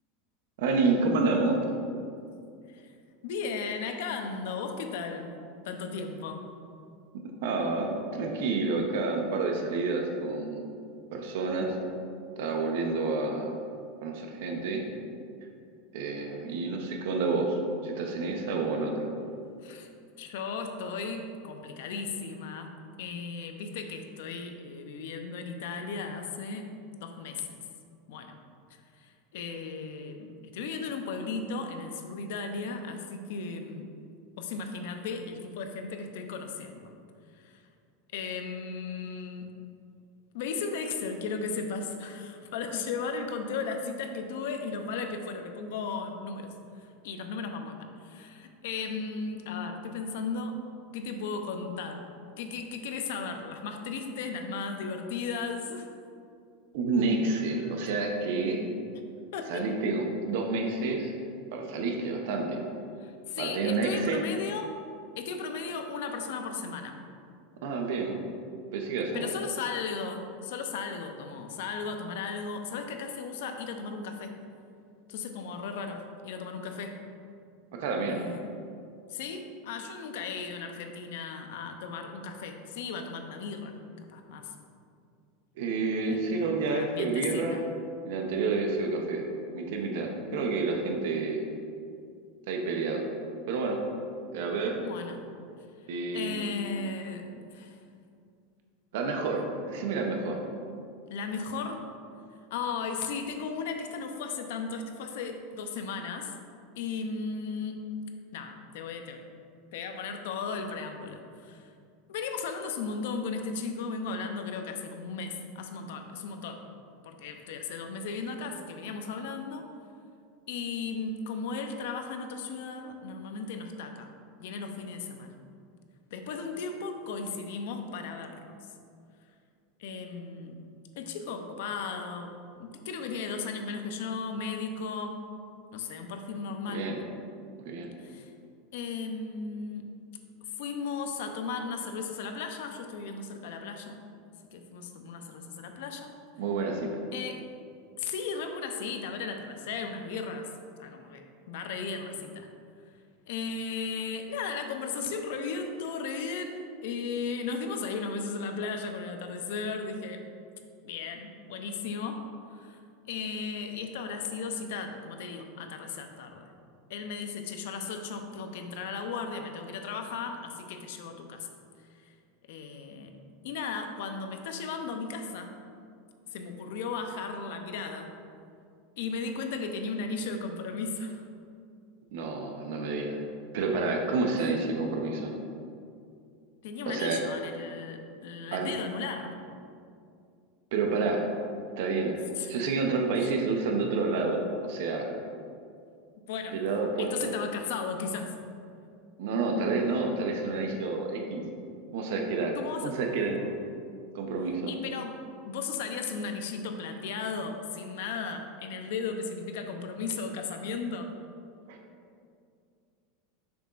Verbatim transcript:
Ari, ¿cómo andamos? Bien, acá ando. ¿Vos qué tal? Tanto tiempo. Ah, tranquilo, acá un par de salidas con personas. Estaba volviendo a conocer gente. Eh, y no sé qué onda vos, si estás en esa o en otra. Yo estoy complicadísima. Eh, viste que estoy eh, viviendo en Italia hace dos meses. Bueno, eh, estoy viviendo en un pueblito en el sur de Italia, así que mm, vos imaginate el tipo de gente que estoy conociendo. Em, Me hice un Excel, quiero que sepas, para llevar el conteo de las citas que tuve y lo malas que fueron. Le pongo números. Y los números van muy mal. Eh, a ver, estoy pensando, ¿qué te puedo contar? ¿Qué, qué, qué querés saber? ¿Las más tristes, las más divertidas? Un Excel, o sea que saliste con dos meses, para saliste bastante, para Sí, tener un estoy en Excel. promedio, estoy en promedio una persona por semana. Ah, bien, pensé que iba a ser Pero más. solo salgo, solo salgo, como salgo a tomar algo. ¿Sabes que acá se usa ir a tomar un café? Entonces como re raro, ir a tomar un café. Acá también. Eh, ¿Sí? Ah, yo nunca he ido en Argentina a tomar un café. Sí, iba a tomar una birra, capaz más. Eh, sí, la última vez fue birra Vientecita. y la anterior había sido café. Mitad y mitad. Creo que la gente está ahí peleado. Pero bueno, a ver. Bueno. eh, Eh, la mejor. Decime la mejor. la mejor. Ay, sí, tengo una que esta no fue hace tanto, esta fue hace dos semanas. Y. mm, nada, te voy, te, te voy a poner todo el preámbulo. Venimos hablando hace un montón con este chico, vengo hablando creo que hace como un mes, hace un montón, hace un montón. Porque estoy hace dos meses viviendo acá, así que veníamos hablando. Y como él trabaja en otra ciudad, normalmente no está acá, viene los fines de semana. Después de un tiempo coincidimos para vernos. Eh, el chico ocupado, creo que tiene dos años menos que yo, médico, no sé, un perfil normal. Bien, muy bien. Eh, Fuimos a tomar unas cervezas a la playa, yo estoy viviendo cerca de la playa, así que fuimos a tomar unas cervezas a la playa. Muy buena cita. Eh, sí, re buena cita, ver el atardecer, unas birras, o sea, como que va re bien la cita. Eh, nada, la conversación re bien, todo re bien. Eh, nos dimos ahí unos besos en la playa con el atardecer. Dije, bien, buenísimo. Eh, y esto habrá sido cita, como te digo, atardecer tarde. Él me dice, che, yo a las ocho tengo que entrar a la guardia, me tengo que ir a trabajar, así que te llevo a tu casa. Eh, y nada, cuando me está llevando a mi casa, se me ocurrió bajar la mirada y me di cuenta que tenía un anillo de compromiso. No, no me digas. Pero para, ¿cómo se dice el compromiso? Tenía O un sea, anillo en el, en el dedo al- anular. pero para, está bien. Yo sé que en otros países lo usan de otro lado. O sea, Bueno, del lado entonces opuesto. estaba casado, quizás. No, no, tal vez no, tal vez es un anillo X. ¿Cómo sabes que era? ¿Cómo vas ¿Cómo a...? sabes que era compromiso? Y pero, ¿vos usarías un anillito plateado, sin nada, en el dedo que significa compromiso o casamiento?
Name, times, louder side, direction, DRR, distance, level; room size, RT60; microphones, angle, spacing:
voice 1, 0.6-1.6 7.2-10.6 11.1-11.7 12.4-13.5 14.0-14.8 15.9-17.6 17.8-19.1 56.7-58.6 59.5-61.1 61.5-62.6 63.4-64.2 67.6-68.2 68.7-69.3 77.7-78.2 85.6-87.6 88.0-89.2 89.5-91.4 92.5-93.0 93.5-93.8 94.3-94.8 95.9-96.4 98.9-100.4 136.7-137.0 137.6-137.9 146.4-147.0 182.1-183.2 183.5-185.3 186.9-187.2 188.5-188.7 190.7-191.2 191.8-192.2 192.5-195.1 196.5-197.3 199.2-201.4 201.9-202.5 202.8-203.5 204.1-204.7 211.7-211.8, right 3 dB, 70° right, 2 dB, 0.7 m, -29 dB
voice 2, 3.2-5.3 5.6-6.5 19.6-19.9 20.2-26.7 27.0-27.5 28.1-28.4 29.0-33.9 34.4-36.9 37.3-37.6 38.1-39.5 40.3-50.6 50.9-52.0 52.4-55.9 59.3-59.7 63.0-64.7 65.2-67.0 69.1-74.3 75.1-76.9 78.1-78.5 79.1-83.8 84.1-84.5 86.1-86.4 86.7-87.6 90.3-90.6 94.8-95.2 96.1-97.8 101.1-101.9 102.5-106.3 106.8-107.8 108.3-109.2 109.7-111.7 112.1-116.6 117.0-119.7 120.5-124.1 124.4-125.3 126.1-128.4 129.8-130.6 130.9-135.2 135.7-136.9 138.0-138.3 138.7-139.9 140.6-144.0 144.5-146.1 147.1-147.5 148.0-150.5 150.8-152.5 153.3-160.2 160.8-162.8 163.1-166.5 166.9-171.5 172.0-172.1 172.5-173.1 173.4-175.5 176.3-178.1 179.0-181.2 186.6-189.3 192.4-192.5 193.2-193.3 196.3-196.6 197.0-198.3 202.5-203.0 204.7-205.2 205.5-211.1, left 5 dB, 70° left, 5 dB, 0.6 m, -36 dB
6.7 x 6.2 x 2.5 m, 2.4 s
supercardioid pair, 160°, 0 cm